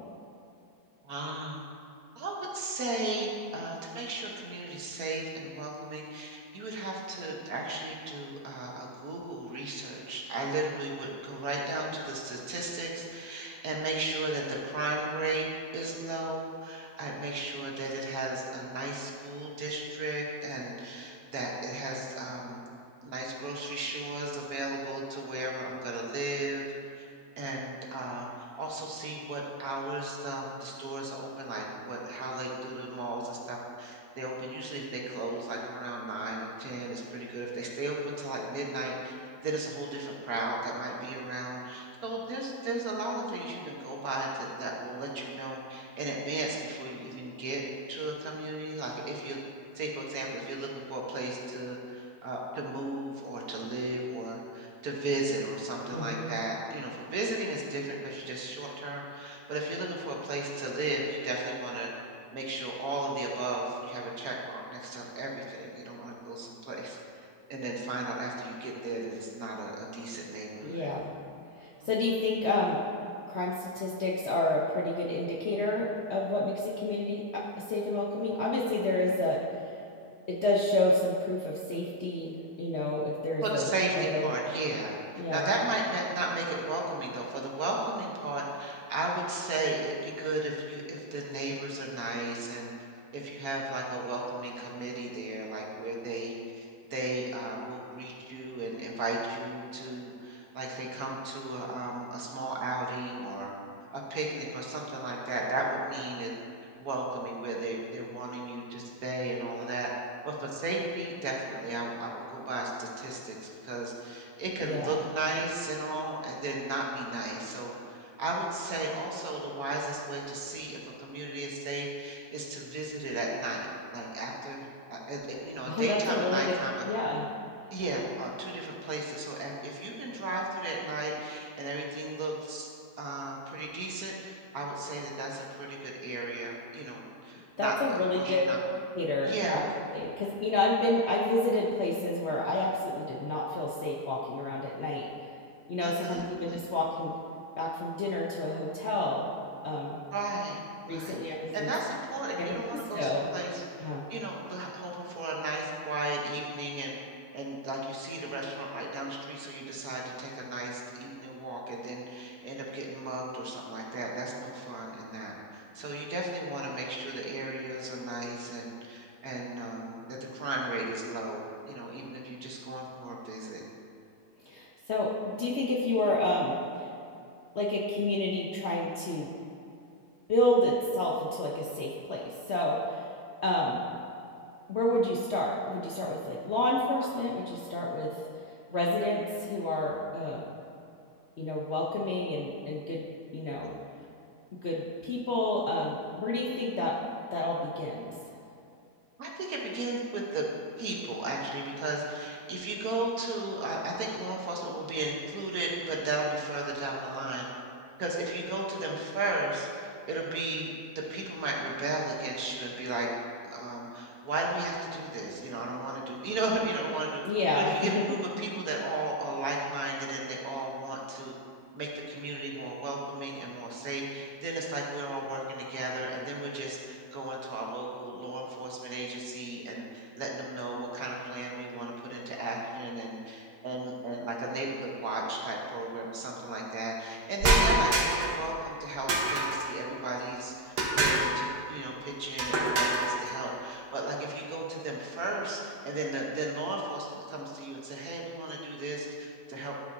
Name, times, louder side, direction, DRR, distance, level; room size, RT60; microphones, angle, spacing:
voice 1, 1.0-1.6 2.1-15.4 15.7-22.7 23.0-27.1 27.4-47.6 47.9-49.4 49.7-61.9 62.3-70.9 83.4-85.0 85.3-92.7 93.1-103.5 103.9-106.3 106.8-109.9 110.2-123.7 123.9-126.8 127.7-132.7 133.0-137.7 138.1-138.6 139.2-139.6 145.8-146.6 150.1-151.2 151.5-156.9 157.3-173.6 199.2-200.5 200.8-207.5 208.0-210.7 211.1-213.1 213.4-217.2 217.5-221.3 221.7-249.7, right 2 dB, 65° right, -1 dB, 1.4 m, -35 dB
voice 2, 55.9-56.3 70.6-71.1 71.6-72.8 73.3-79.7 80.3-83.7 84.0-84.3 85.2-85.5 114.6-115.0 125.7-127.3 137.6-138.5 138.9-139.6 139.9-145.1 145.7-147.2 147.6-149.3 149.6-149.9 150.9-151.7 152.4-153.3 153.8-154.0 174.5-176.9 177.5-179.3 180.3-183.1 183.4-183.8 184.7-188.1 188.7-190.5 191.4-193.0 193.3-193.7 194.6-197.0 197.3-198.1 217.2-218.0 237.5-237.8, left 2 dB, 55° left, -3 dB, 0.8 m, -30 dB
sound 1, 237.4-238.4 239.1-239.7 240.8-241.4 242.4-243.1, right 2 dB, 85° right, 1.6 m, -26 dB
12.5 x 5.6 x 2.6 m, 2.6 s
omnidirectional pair, 1.8 m